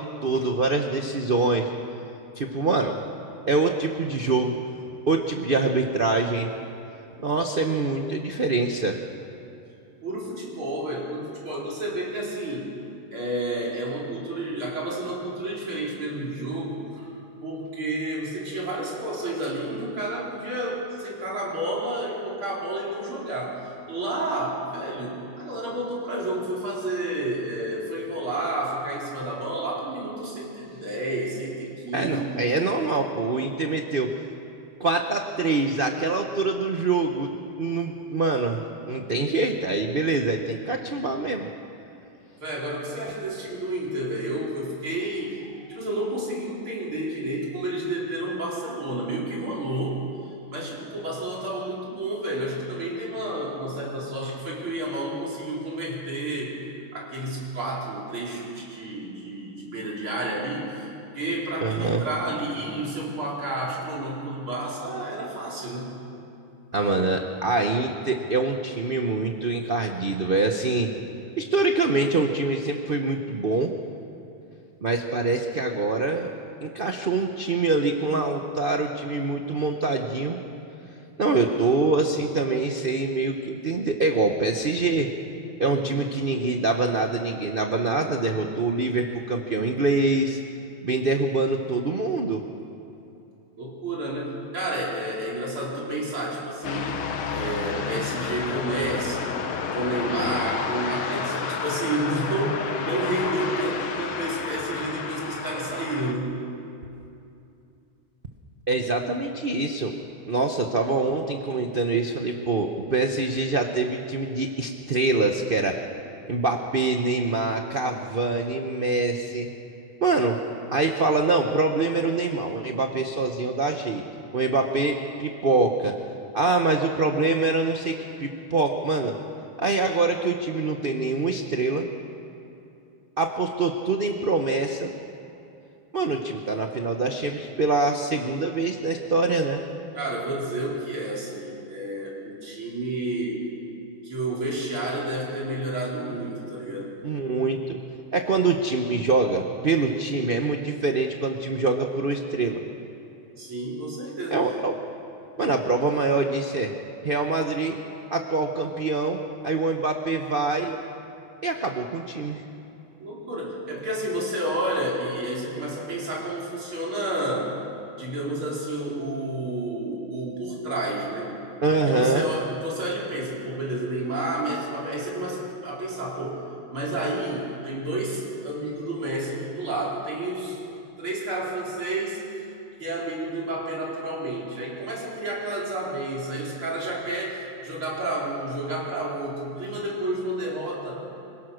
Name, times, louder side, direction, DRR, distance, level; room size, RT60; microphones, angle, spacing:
voice 1, 0.0-1.7 2.4-3.0 3.5-4.5 5.1-6.5 7.2-9.0 31.9-34.1 34.8-41.5 61.6-62.0 66.7-70.9 71.4-73.7 74.8-76.3 76.6-80.4 81.2-85.1 85.6-90.4 90.8-92.4 108.7-109.9 110.3-115.8 116.3-119.5 120.0-120.4 120.7-124.0 124.3-125.9 126.3-129.1 129.6-131.9 133.2-134.9 135.9-139.6 147.0-147.8 148.1-152.6 154.3-154.8 155.4-156.7 157.0-157.8 158.1-159.2 159.4-160.7 161.4-162.4 171.6-172.3, right 3 dB, 45° right, 4 dB, 0.7 m, -24 dB
voice 2, 10.0-12.7 13.1-17.1 17.4-32.3 42.4-45.4 45.7-50.1 50.5-56.6 56.9-65.9 85.7-86.0 93.6-96.9 97.3-99.3 99.7-106.3 139.9-143.4 144.0-146.9 153.4-154.6 163.0-167.5 167.9-171.3 171.9-180.6 181.0-191.0, right 1 dB, 75° right, -4 dB, 5.1 m, -30 dB
sound 1, 96.6-106.1, left 6 dB, 80° left, 2.0 m, -30 dB
26.0 x 17.0 x 6.4 m, 2.7 s
omnidirectional pair, 2.3 m